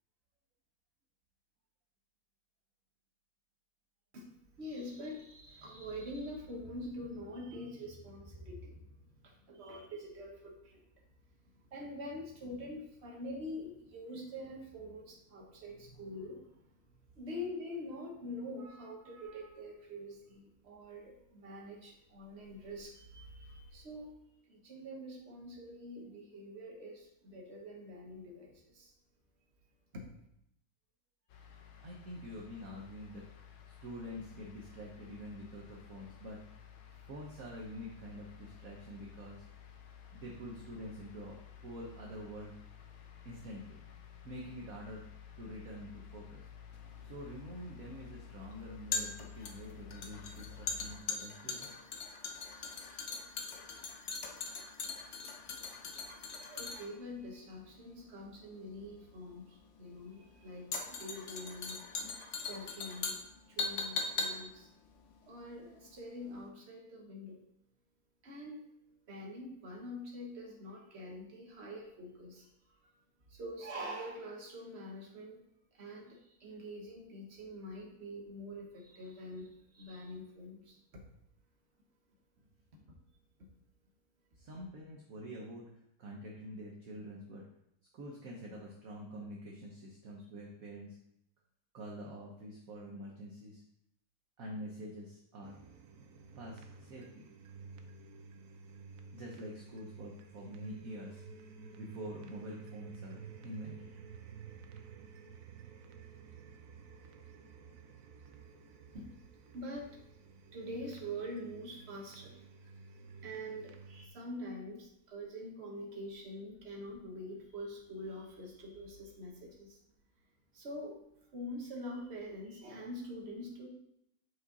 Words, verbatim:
Yes, but avoiding the phones do not teach responsibility about digital footprint. And when students finally use their phones outside school, they may not know how to protect their privacy or manage online risk. So, teaching them responsible behavior is better than banning devices. I think you have been arguing that students get distracted even without the phones, but phones are a unique kind of distraction because they pull students into a whole other world instantly, making it harder to return to focus. So removing them is a stronger, more effective way to reduce distraction for the students. Okay, but distractions comes in many forms, you know, like daydreaming, talking, chewing on screens, or staring outside the window. And banning one object does not guarantee high focus. So, stronger classroom management and engaging teaching might be more effective than banning phones. Some parents worry about contacting their children, but schools can set up a strong communication systems where parents call the office for emergencies and messages are passed safely, just like schools worked for many years before mobile phones are invented. But today's world moves faster, and sometimes urgent communication cannot wait for school office to process messages. So, phones allow parents and students to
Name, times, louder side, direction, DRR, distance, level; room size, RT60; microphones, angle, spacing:
voice 1, 4.6-8.9 9.2-10.8 11.7-16.5 17.2-24.1 24.5-28.9 29.9-30.0 56.4-62.1 62.4-63.1 63.5-64.7 65.2-67.4 68.2-68.6 69.1-72.5 73.3-75.4 75.7-81.0 108.9-109.0 109.5-110.0 110.5-112.4 113.2-119.8 120.5-121.0 121.3-123.7, equal, 35° right, -1 dB, 1.4 m, -45 dB
sound 1, 31.3-51.0, left 8 dB, 90° left, 1.6 m, -53 dB
voice 2, 31.8-33.2 33.7-36.4 36.9-39.4 40.1-42.5 43.2-43.8 44.2-45.0 45.4-46.5 47.0-51.7 84.4-85.6 86.0-87.4 87.9-91.0 91.7-93.6 94.4-95.6 96.4-97.3 99.1-101.2 101.8-103.2 103.4-103.9, equal, 50° right, -2 dB, 1.2 m, -46 dB
sound 2, 46.8-66.0 66.3-66.4, left 4 dB, 60° left, 0.8 m, -41 dB
sound 3, 95.4-114.1, right 5 dB, 75° right, 0.7 m, -52 dB
6.4 x 5.6 x 4.1 m, 0.79 s
omnidirectional pair, 2.2 m